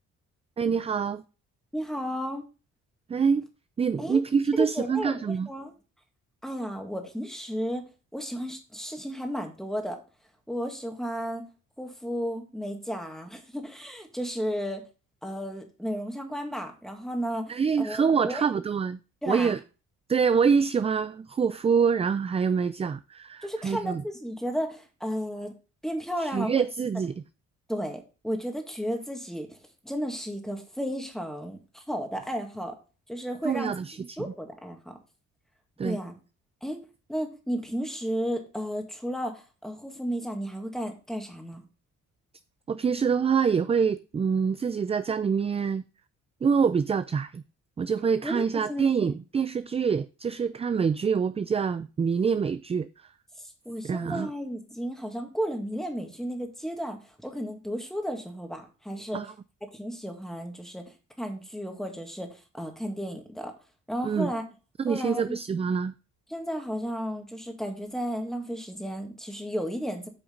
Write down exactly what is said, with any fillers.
哎，你好。你好。哎，你哎，你平时都喜欢这个闲的干什么？无聊。哎呀，我平时我喜欢事事情还蛮多的。我喜欢护肤美甲，就是呃美容相关吧。然后呢，哎，呃，和我我也差不多哎，我也，是吧，对，我也喜欢护肤，然后还有美甲，就是还有看着自己觉得呃变漂亮了，或取悦者自己。对，我觉得觉得自己真的是一个非常好的爱好，就是会让重要的自己舒事情。服的爱好。对对，呀。哎，那你平时呃除了呃护肤美甲，你还会干干啥呢？我平时的话也会，嗯，自己在家里面，因为我比较宅，我就会看一下电影、电视剧，就是看美剧，我比较迷恋美剧。我现然在已经好像过了迷恋美剧那个阶段，我可能读书的时候吧，还是啊，还挺喜欢就是看剧或者是呃看电影的。然后后嗯，来那你后来现在不喜欢了？现在好像就是感觉在浪费时间，其实有一点这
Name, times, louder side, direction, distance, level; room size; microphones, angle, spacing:
voice 1, 0.6-1.2 3.1-3.5 3.8-5.5 17.5-19.0 19.3-19.6 20.1-24.0 26.2-27.1 33.4-34.3 35.8-36.0 42.7-45.8 46.4-47.4 47.8-53.1 53.8-54.3 59.1-59.3 64.0-64.3 64.8-65.9, right 6 dB, 20° right, 0.3 m, -26 dB
voice 2, 1.7-2.4 4.0-4.2 4.5-5.7 6.4-7.8 8.1-10.0 10.5-11.4 11.8-14.8 15.2-18.5 19.2-19.5 23.4-25.5 25.8-26.7 27.7-29.6 29.8-32.8 33.1-33.7 34.2-35.0 35.8-36.1 36.6-36.8 37.1-41.6 48.2-49.2 53.4-59.2 59.7-60.8 61.2-63.5 63.9-64.4 64.9-65.4 66.3-70.1, equal, ahead, 2.0 m, -33 dB
8.7 x 5.0 x 3.8 m
cardioid pair, 90°, 30 cm